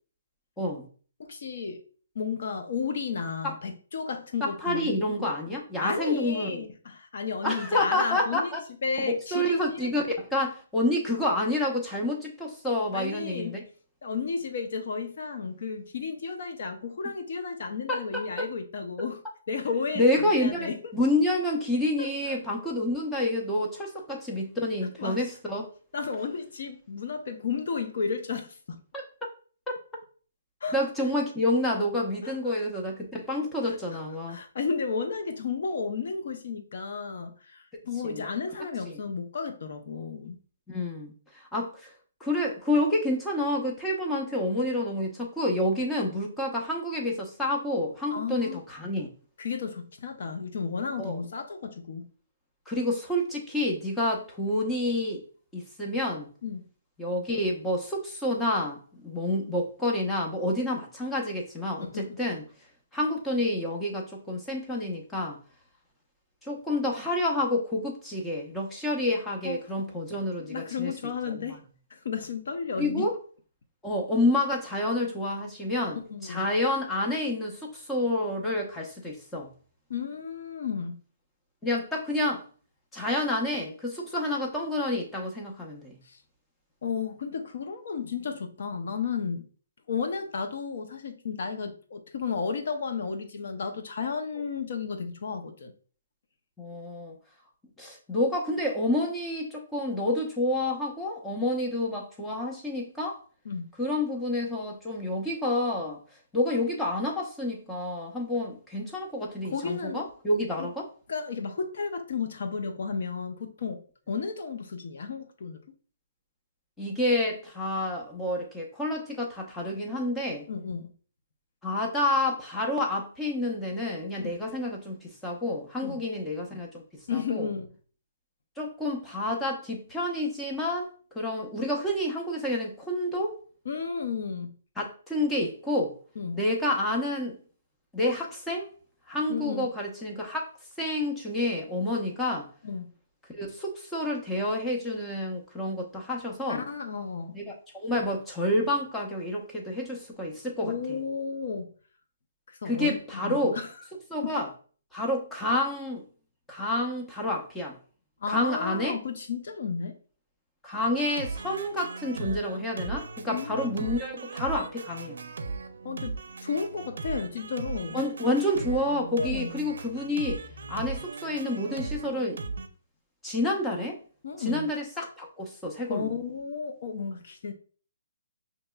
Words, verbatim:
어. 혹시 뭔가 오리나 까 백조 같은 거 까파리 보면 이런 거 아니야? 야생동물. 아니. 아 아니 언니 이제 알아. 언니 집에 목소리가 지금 지금 약간 "언니 그거 아니라고 잘못 짚었어." 막 이런 아니 얘긴데. 언니 집에 이제 더 이상 그 기린 뛰어다니지 않고 호랑이 뛰어다니지 않는다는 걸 이미 알고 있다고. 내가 오해했어. 내가 옛날에 미안해. "문 열면 기린이 방긋 웃는다." 이게 너 철석같이 믿더니 맞아. 변했어. 나는 언니 집 문 앞에 곰도 있고 이럴 줄 알았어. 나 정말 기억나. 너가 믿은 거에 대해서 나 그때 빵 터졌잖아 막. 아니 근데 워낙에 정보가 없는 곳이니까 어 이제 그치. 아는 사람이 그치. 없으면 못 가겠더라고. 음. 아 그래 그 여기 괜찮아. 그 테이블 마운틴 어머니랑 너무 괜찮고 여기는 물가가 한국에 비해서 싸고 한국 돈이 더 아. 강해. 그게 더 좋긴 하다. 요즘 원화가 더 어. 싸져 가지고. 그리고 솔직히 네가 돈이 있으면 음. 여기 뭐 숙소나 먹 먹거리나 뭐 어디나 마찬가지겠지만 음음. 어쨌든 한국 돈이 여기가 쪼끔 센 편이니까 쪼끔 더 화려하고 고급지게 럭셔리하게 어. 그런 버전으로 나 네가 그런 지낼 거 수 있지 좋아하는데. 엄마랑. 나 지금 떨려 언니. 그리고 어 엄마가 자연을 좋아하시면 음음. 자연 안에 있는 숙소를 갈 수도 있어. 음. 그냥 딱 그냥 자연 안에 그 숙소 하나가 덩그러니 있다고 생각하면 돼. 어 근데 그런 건 진짜 좋다. 나는 워낙 나도 사실 좀 나이가 어떻게 보면 어리다고 하면 어리지만 나도 자연적인 거 되게 좋아하거든. 어. 너가 근데 어머니 쪼끔 너도 좋아하고 어머니도 막 좋아하시니까 음. 그런 부분에서 좀 여기가 너가 여기도 안 와 봤으니까 한번 괜찮을 것 같은데 이 거기는 장소가? 여기 나라가? 그러니까 이게 막 호텔 같은 거 잡으려고 하면 보통 어느 정도 수준이야 한국 돈으로? 이게 다 뭐 이렇게 퀄리티가 다 다르긴 한데 음음. 바다 바로 앞에 있는 데는 그냥 음. 내가 생각하기엔 좀 비싸고 음. 한국인인 내가 생각하기엔 좀 비싸고 음. 쪼끔 바다 뒤편이지만 그런 우리가 흔히 한국에서 얘기하는 콘도? 음. 같은 게 있고 음. 내가 아는 내 학생? 한국어 음음. 가르치는 그 학생 중에 어머니가 음. 그 숙소를 대여해 주는 그런 것도 하셔서 아 어어. 내가 정말 뭐 절반 가격 이렇게도 해 줄 수가 있을 것 같아. 오. 그래서 언 그게 어. 바로 숙소가 바로 강 강 바로 앞이야. 강 아 안에 그거 진짜 좋네. 강의 섬 같은 존재라고 해야 되나? 그러니까 바로 문 음. 열고 바로 앞이 강이야. 아 근데 좋을 것 같아 진짜로. 완 완전 좋아. 거기 어. 그리고 그분이 안에 숙소에 있는 모든 시설을 지난달에? 음. 지난달에 싹 바꿨어 새 어. 걸로. 어 뭔가 기대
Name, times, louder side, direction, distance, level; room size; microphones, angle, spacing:
voice 1, 0.6-0.9 3.4-3.5 4.4-6.6 7.4-8.6 9.0-13.6 17.9-18.5 19.9-25.7 28.9-29.1 30.7-34.4 38.0-38.2 38.9-39.0 40.7-41.9 42.2-49.1 51.0-51.2 52.7-55.2 55.5-56.3 57.0-62.4 62.9-65.4 66.4-70.9 71.3-71.4 72.8-73.1 73.8-79.5 81.6-82.4 82.9-86.0 96.6-97.1 97.8-103.2 103.8-106.0 106.3-110.9 116.8-120.5 121.6-126.8 127.1-127.5 128.6-133.4 134.8-135.9 136.3-137.4 137.9-138.7 139.1-140.5 140.8-142.5 143.3-146.6 147.3-151.0 152.6-153.6 154.1-154.5 154.9-156.0 156.5-157.8 158.3-159.0 160.6-165.2 167.9-170.4 170.7-172.4 173.2-174.0 174.4-176.1, left 1 dB, 5° left, 0.6 m, -29 dB
voice 2, 1.2-1.8 2.1-5.3 5.8-8.5 8.8-9.8 12.9-13.6 14.0-19.2 19.5-20.0 20.4-20.9 22.0-22.3 25.0-25.2 25.9-28.8 30.6-30.7 32.2-32.3 33.7-34.0 34.3-40.4 48.1-48.6 49.4-52.1 56.4-56.7 61.8-62.1 69.4-69.6 70.4-71.6 71.9-73.1 76.0-76.4 79.9-81.0 86.1-86.2 86.8-89.5 89.9-95.7 103.4-103.7 109.4-110.0 110.6-110.7 111.1-113.8 114.1-115.6 120.5-120.9 124.2-124.3 125.8-126.0 127.1-127.7 133.6-134.5 136.2-136.4 139.3-139.7 142.6-142.9 146.5-147.4 150.6-151.7 152.5-153.7 154.2-154.3 158.2-160.0 163.3-163.9 165.8-168.0 169.2-169.5 174.2-174.7 175.9-177.5, left 5 dB, 55° left, 0.6 m, -33 dB
sound 1, 160.8-172.7, right 4 dB, 75° right, 0.4 m, -37 dB
5.3 x 2.9 x 2.2 m
hypercardioid pair, 165°, 0 cm